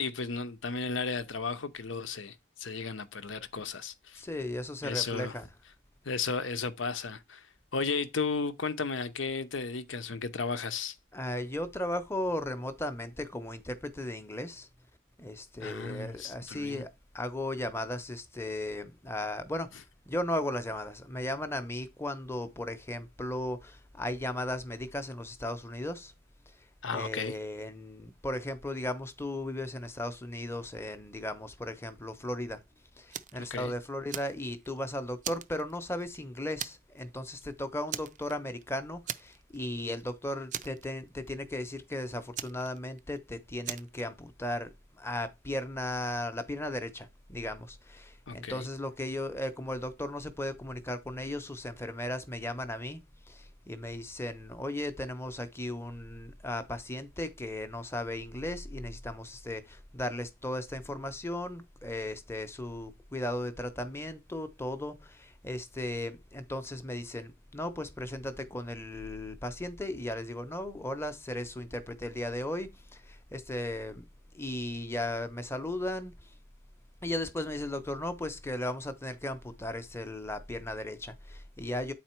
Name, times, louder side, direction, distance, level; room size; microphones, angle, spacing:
voice 1, 0.0-4.2 4.8-5.3 6.1-7.4 7.7-10.9 15.6-16.8 26.8-27.3 33.5-33.7 48.3-48.7, left 4 dB, 80° left, 0.9 m, -34 dB
voice 2, 4.2-5.5 11.1-14.7 15.2-16.9 17.1-26.1 26.6-26.7 26.9-32.6 33.0-44.7 45.0-74.0 74.3-76.3 77.0-81.9, left 1 dB, 15° left, 0.8 m, -36 dB
Fire, 33.1-33.4 33.8-34.8 35.2-36.2 36.6-37.0 37.3-37.4 37.9-38.6 39.1-39.6 39.9-40.0 40.5-41.3 42.3-43.2 43.6-44.0, right 10 dB, 40° right, 0.4 m, -39 dB
9.1 x 4.2 x 4.5 m
head